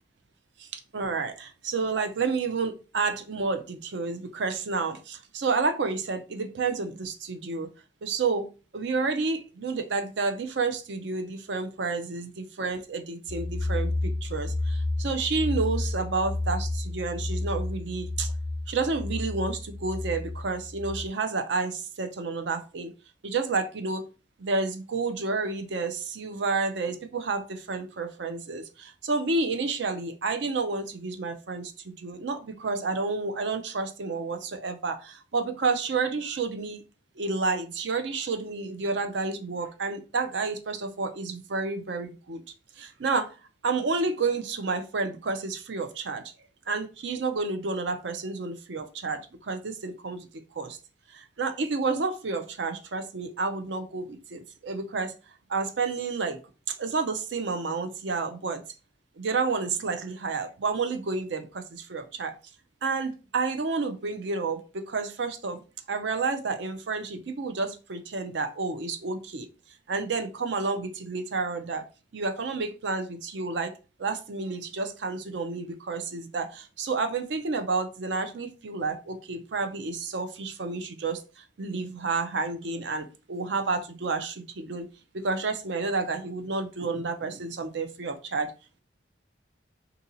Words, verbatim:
All right. So, like, let me even add more details because now, so I like what you said. It depends on the studio. So we already know that like there are different studio, different prices, different editing, different pictures. So she knows about that studio, and she's not really. She doesn't really want to go there because you know she has her eyes set on another thing. It's just like you know there's gold jewelry, there's silver, there's people have different preferences. So me initially, I did not want to use my friend's studio, not because I don't I don't trust him or whatsoever, but because she already showed me a light. She already showed me the other guy's work, and that guy is first of all is very very good. Now I'm only going to my friend because it's free of charge, and he's not going to do another person's own free of charge because this thing comes with a cost. Now, if it was not free of charge, trust me, I would not go with it eh, because I'm spending like it's not the same amount, yeah, but the other one is slightly higher. But I'm only going there because it's free of charge. And I don't want to bring it up because first off, I realized that in friendship, people will just pretend that oh, it's okay, and then come along with it later on that you I cannot make plans with you like last minute you just cancelled on me because it's that. So I've been thinking about it and I actually feel like okay, probably it's selfish for me to just leave her hanging and we'll have her to do her shoot alone because trust me, I know that guy he would not do on that person something free of charge.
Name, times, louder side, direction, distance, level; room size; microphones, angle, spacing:
voice 1, 0.6-7.7 8.0-18.3 18.7-22.9 23.2-24.1 24.4-36.8 37.2-42.4 42.8-43.4 43.6-46.3 46.7-50.3 50.6-50.8 51.1-55.1 55.5-56.4 56.7-58.6 59.2-62.4 62.8-65.6 65.9-69.5 69.9-71.9 72.1-73.7 74.0-84.9 85.1-88.5, right 4 dB, 65° right, 0.5 m, -30 dB
sound 1, 13.3-21.1, left 2 dB, 25° left, 0.3 m, -31 dB
2.8 x 2.7 x 3.9 m
head